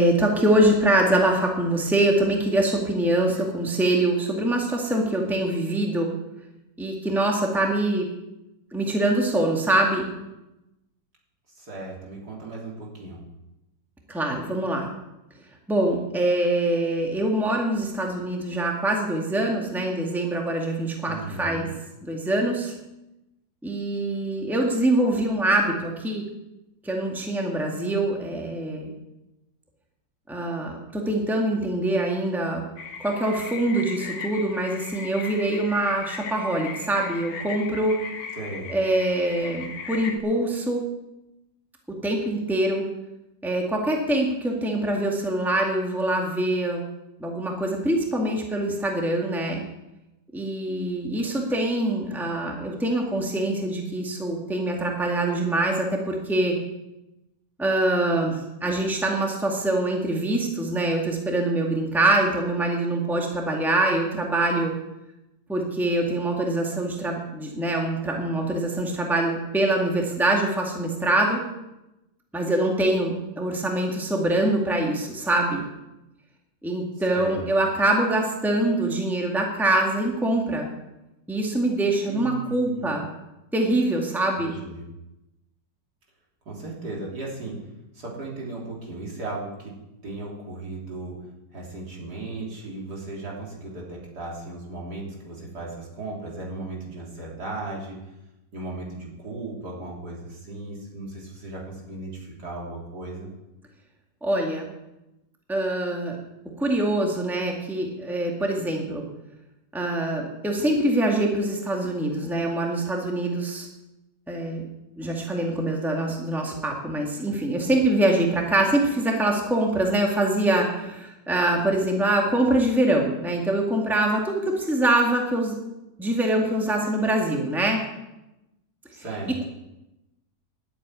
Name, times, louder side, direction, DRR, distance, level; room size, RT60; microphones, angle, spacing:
voice 1, 0.0-6.1 6.8-8.1 8.7-10.1 14.1-14.9 15.7-21.7 22.0-22.7 23.6-26.2 26.8-28.9 30.3-32.6 33.0-38.0 38.7-40.8 42.0-42.8 43.4-46.8 47.2-49.6 50.3-56.6 57.6-64.7 65.5-71.4 72.3-75.6 76.6-80.7 81.3-83.0 83.5-84.5 104.2-104.7 105.5-106.2 106.6-109.0 109.7-113.7 114.3-114.6 115.0-125.5 126.0-127.8, right 1 dB, ahead, 0 dB, 2.0 m, -24 dB
voice 2, 11.5-13.3 21.0-21.7 38.3-38.8 77.1-77.5 82.0-83.0 84.3-84.8 86.5-87.6 87.9-89.8 90.0-91.2 91.5-98.0 98.5-103.3 128.9-129.3, right 2 dB, 65° right, -3 dB, 3.9 m, -36 dB
sound 1, 32.8-40.2, left 5 dB, 80° left, 1.9 m, -37 dB
11.5 x 8.7 x 9.4 m, 0.95 s
omnidirectional pair, 1.9 m